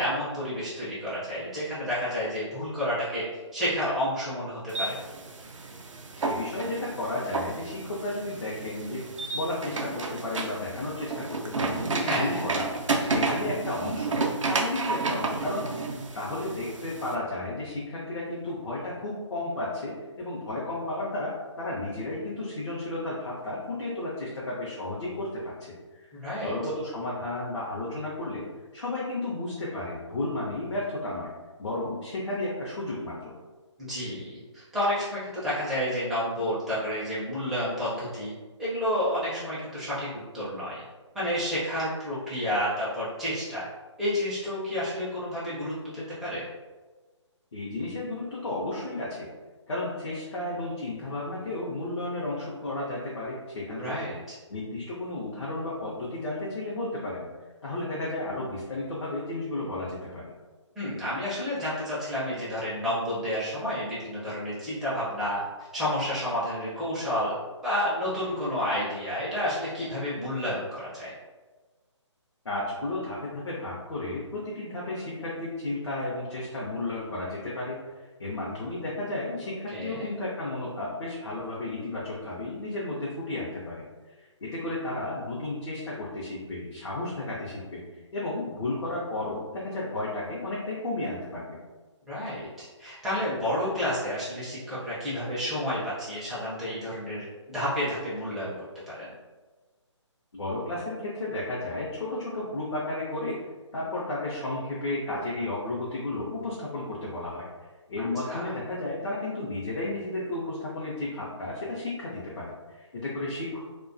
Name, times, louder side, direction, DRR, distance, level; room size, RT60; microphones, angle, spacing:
voice 1, 0.0-3.2 3.5-5.0 12.0-12.4 26.1-26.5 33.8-38.3 38.6-40.1 40.3-40.8 41.1-43.7 44.0-45.7 46.2-46.4 53.8-54.4 60.8-67.3 67.6-71.1 79.7-80.1 92.1-98.6 98.9-99.1 108.3-108.4, equal, ahead, -11 dB, 0.4 m, -30 dB
sound 1, 4.7-17.1, right 3 dB, 85° right, 0.4 m, -32 dB
voice 2, 6.1-9.0 9.3-12.6 13.0-26.1 26.4-28.4 28.7-31.3 31.6-33.3 47.5-49.3 49.7-54.1 54.5-57.3 57.6-60.3 72.4-77.8 78.2-83.8 84.2-91.6 100.3-103.4 103.7-107.5 107.9-113.6, left 2 dB, 60° left, -6 dB, 0.6 m, -33 dB
2.2 x 2.2 x 2.5 m, 1.3 s
figure-of-eight pair, 145°, 16 cm